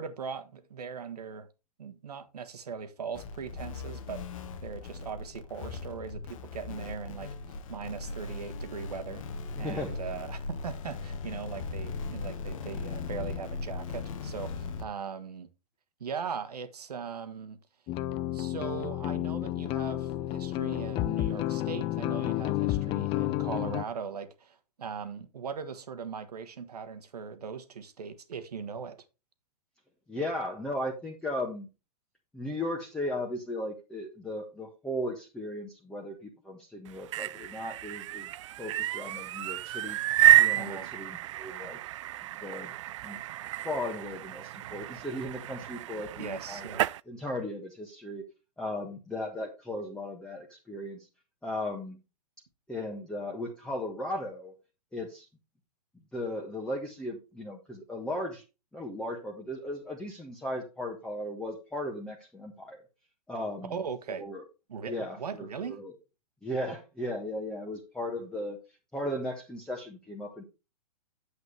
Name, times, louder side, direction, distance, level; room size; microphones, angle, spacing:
voice 1, 0.0-1.5 1.8-4.2 4.6-7.3 7.7-9.2 9.6-15.5 16.0-17.6 18.3-29.0 40.5-40.9 46.2-46.8 63.7-64.2 64.7-65.8, right 6 dB, 75° right, 1.6 m, -39 dB
sound 1, 3.1-14.8, left 4 dB, 55° left, 1.2 m, -38 dB
voice 2, 9.6-10.0 30.1-31.7 32.3-38.3 38.6-41.8 42.4-42.7 43.0-43.2 43.6-48.2 48.6-51.1 51.4-52.0 52.7-54.5 54.9-55.3 56.1-58.4 58.7-62.8 63.3-63.8 64.2-64.4 64.9-65.9 66.4-68.6 68.9-70.4, left 1 dB, 5° left, 1.4 m, -36 dB
sound 2, 17.9-23.8, left 15 dB, 25° left, 0.5 m, -31 dB
sound 3, 36.9-47.0, right 14 dB, 50° right, 0.4 m, -29 dB
9.8 x 7.9 x 3.4 m
hypercardioid pair, 120°, 20 cm